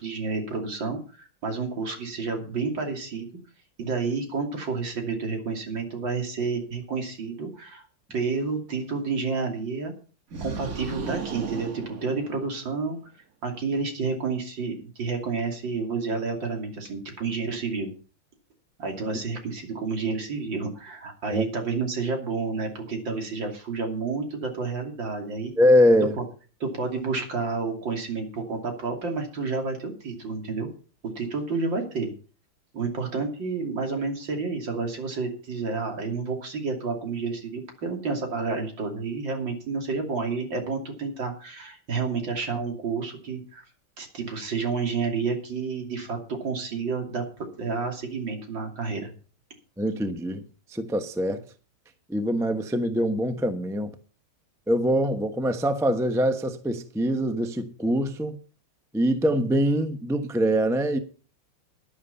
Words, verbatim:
de engenharia de produção, mas um curso que seja bem parecido, e daí, quando tu for receber o teu reconhecimento, vai ser reconhecido pelo título de engenharia compatível daqui, entendeu? Tipo, teoria de produção, aqui eles te reconhecem, te reconhecem, vou dizer aleatoriamente, assim, tipo engenheiro civil. Aí tu vai ser reconhecido como engenheiro civil. Aí é. talvez não seja bom, né? Porque talvez seja fuja muito da tua realidade. Aí é. tu, tu pode buscar o conhecimento por conta própria, mas tu já vai ter o título, entendeu? O título tu já vai ter. O importante, mais ou menos, seria isso. Agora, se você dizer, ah, eu não vou conseguir atuar como engenheiro civil porque eu não tenho essa bagagem toda, aí realmente não seria bom. Aí é bom tu tentar realmente achar um curso que, tipo, seja uma engenharia que, de fato, tu consiga dar, dar seguimento na carreira. Eu entendi. Você está certo. E, mas você me deu um bom caminho. Eu vou, vou começar a fazer já essas pesquisas desse curso e também do CREA, né? E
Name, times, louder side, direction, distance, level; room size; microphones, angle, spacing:
voice 1, 0.0-3.3 3.8-9.9 10.4-13.0 13.4-17.9 18.8-25.5 26.6-30.7 31.0-32.1 32.7-43.6 44.0-49.1, right 4 dB, 60° right, 3.5 m, -30 dB
sound 1, 10.3-12.8, right 5 dB, 45° right, 1.8 m, -35 dB
voice 2, 25.6-26.2 49.8-51.4 52.1-53.9 54.7-58.3 58.9-61.0, equal, ahead, 0.7 m, -23 dB
11.0 x 11.0 x 5.6 m
omnidirectional pair, 2.3 m